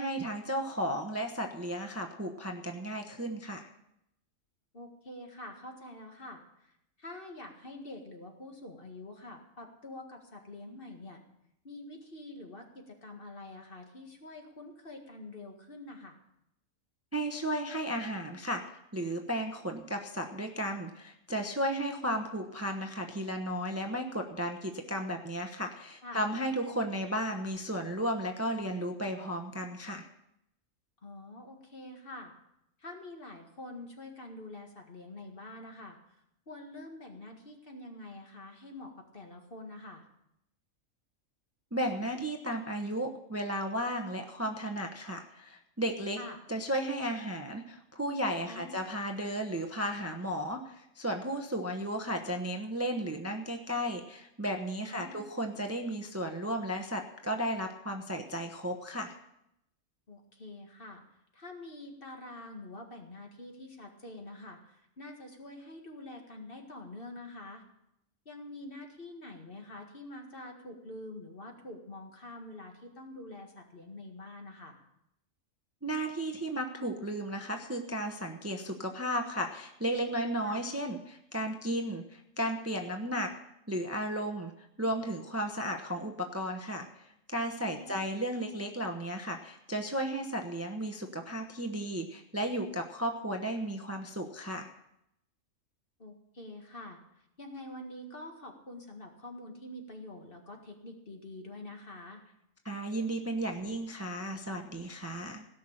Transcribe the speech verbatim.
ให้ทั้งเจ้าของและสัตว์เลี้ยงอะค่ะผูกพันกันง่ายขึ้นค่ะ โอเคค่ะเข้าใจแล้วค่ะถ้าอยากให้เด็กหรือว่าผู้สูงอายุค่ะปรับตัวกับสัตว์เลี้ยงใหม่เนี่ยมีวิธีหรือว่ากิจกรรมอะไรอะคะที่ช่วยคุ้นเคยกันเร็วขึ้นนะคะให้ช่วยให้อาหารค่ะหรือแปรงขนกับสัตว์ด้วยกันจะช่วยให้ความผูกพันนะคะทีละน้อยและไม่กดดันกิจกรรมแบบนี้ค่ะค่ะทำให้ทุกคนในบ้านมีส่วนร่วมและก็เรียนรู้ไปพร้อมกันค่ะ อ๋อโอเคค่ะถ้ามีหลายคนช่วยกันดูแลสัตว์เลี้ยงในบ้านนะคะควรเริ่มแบ่งหน้าที่กันยังไงอะคะให้เหมาะกับแต่ละคนนะคะแบ่งหน้าที่ตามอายุเวลาว่างและความถนัดค่ะเด็กเล็กค่ะจะช่วยให้อาหารผู้ใหญ่อ๋อ ค่ะจะพาเดินหรือพาหาหมอส่วนผู้สูงอายุค่ะจะเน้นเล่นหรือนั่งใกล้ๆแบบนี้ค่ะทุกคนจะได้มีส่วนร่วมและสัตว์ก็ได้รับความใส่ใจครบค่ะ โอเคค่ะ ถ้ามีตารางหรือว่าแบ่งหน้าที่ที่ชัดเจนนะคะน่าจะช่วยให้ดูแลกันได้ต่อเนื่องนะคะ ยังมีหน้าที่ไหนไหมคะที่มักจะถูกลืมหรือว่าถูกมองข้ามเวลาที่ต้องดูแลสัตว์เลี้ยงในบ้านนะคะหน้าที่ที่มักถูกลืมนะคะคือการสังเกตสุขภาพค่ะเล็กๆน้อยๆเช่นการกินการเปลี่ยนน้ำหนักหรืออารมณ์รวมถึงความสะอาดของอุปกรณ์ค่ะการใส่ใจเรื่องเล็กๆเหล่านี้ค่ะจะช่วยให้สัตว์เลี้ยงมีสุขภาพที่ดีและอยู่กับครอบครัวได้มีความสุขค่ะโอเคค่ะ ยังไงวันนี้ก็ขอบคุณสำหรับข้อมูลที่มีประโยชน์แล้วก็เทคนิคดีๆด้วยนะคะค่ะยินดีเป็นอย่างยิ่งค่ะสวัสดีค่ะ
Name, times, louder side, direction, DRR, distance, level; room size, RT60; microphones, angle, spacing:
voice 1, 0.0-3.7 17.1-18.6 18.9-30.1 41.7-46.2 46.5-59.1 75.8-83.3 83.7-84.5 84.8-94.7 102.6-105.5, equal, 15° right, 4 dB, 0.9 m, -34 dB
voice 2, 4.7-11.2 11.6-16.2 26.0-26.2 31.0-32.3 32.8-36.0 36.5-40.0 46.2-46.4 48.5-48.8 54.9-55.3 60.1-61.0 61.3-67.6 68.3-74.8 80.4-80.6 87.7-88.1 96.0-97.0 97.4-102.2, left 2 dB, 45° left, 3 dB, 2.0 m, -46 dB
17.0 x 6.5 x 8.8 m, 0.81 s
omnidirectional pair, 1.4 m